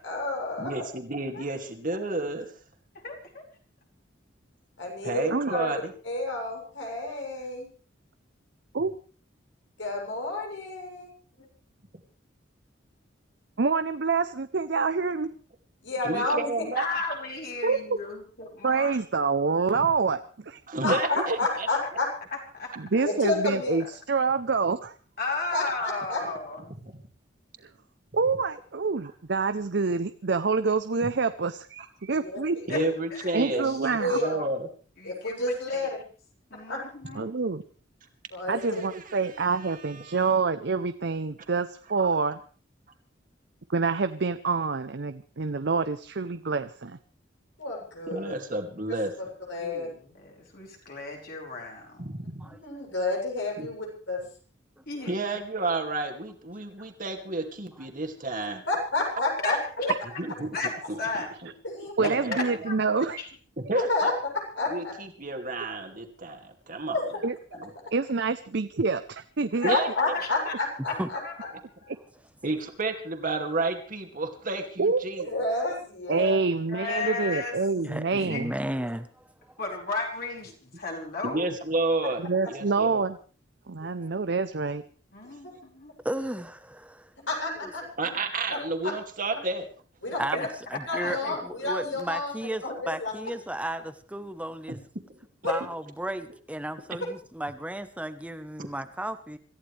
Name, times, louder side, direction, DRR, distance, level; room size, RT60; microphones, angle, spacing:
voice 1, 0.0-0.7 4.8-5.7 6.0-7.6 9.8-11.1 15.8-16.5 20.8-22.1 23.0-23.8 25.5-26.2 32.2-32.9 33.5-33.6 34.0-34.4 35.0-36.0 36.7-36.8 38.3-38.8 47.6-48.3 48.9-49.0 49.5-49.9 52.6-54.2 58.7-59.6 61.6-61.9 63.7-64.1 64.5-64.9 66.9-67.0 69.7-71.2 75.2-76.4 85.2-85.3 87.3-88.1 88.5-88.9 89.3-89.4 90.0-90.5 90.9-93.1, left 2 dB, 85° left, 0 dB, 7.6 m, -30 dB
voice 2, 0.6-2.5 5.0-5.9 16.0-16.8 20.7-21.7 26.8-27.0 31.0-31.1 32.7-34.7 38.6-40.3 42.0-42.1 48.1-49.1 52.0-52.5 53.6-53.7 55.1-58.6 60.2-61.0 62.0-62.4 63.6-64.1 64.7-67.0 67.6-67.7 69.6-70.1 72.4-75.3 81.2-83.1 88.0-89.7 94.7-94.8 95.1-95.2 98.6-98.7, right 2 dB, 45° right, 4 dB, 2.4 m, -31 dB
voice 3, 3.0-3.4 16.7-19.0 22.5-23.1 25.2-26.6 32.7-32.8 33.1-33.3 33.6-33.9 35.0-35.8 36.5-37.3 49.6-52.1 54.9-55.2 59.4-59.9 60.5-61.3 62.3-62.8 63.2-63.3 69.6-69.8 70.1-70.5 71.2-71.5 71.8-71.9 76.7-77.5 78.3-78.5 79.6-81.4 85.1-85.9 90.3-91.4, left 3 dB, 55° left, -1 dB, 4.9 m, -34 dB
voice 4, 13.6-15.3 17.6-17.8 18.6-20.9 22.8-24.9 28.1-32.6 33.3-34.2 37.2-37.6 38.5-42.4 43.7-47.0 62.0-63.2 67.2-67.4 67.9-69.8 74.8-75.3 76.1-78.5 82.2-83.2 83.7-84.8, right 4 dB, 65° right, 10 dB, 0.7 m, -27 dB
voice 5, 77.7-79.5 83.8-83.9 86.0-87.1 87.6-87.7 90.2-94.8 95.5-99.4, right 1 dB, 5° right, 10 dB, 1.0 m, -34 dB
26.5 x 14.5 x 3.4 m, 0.40 s
head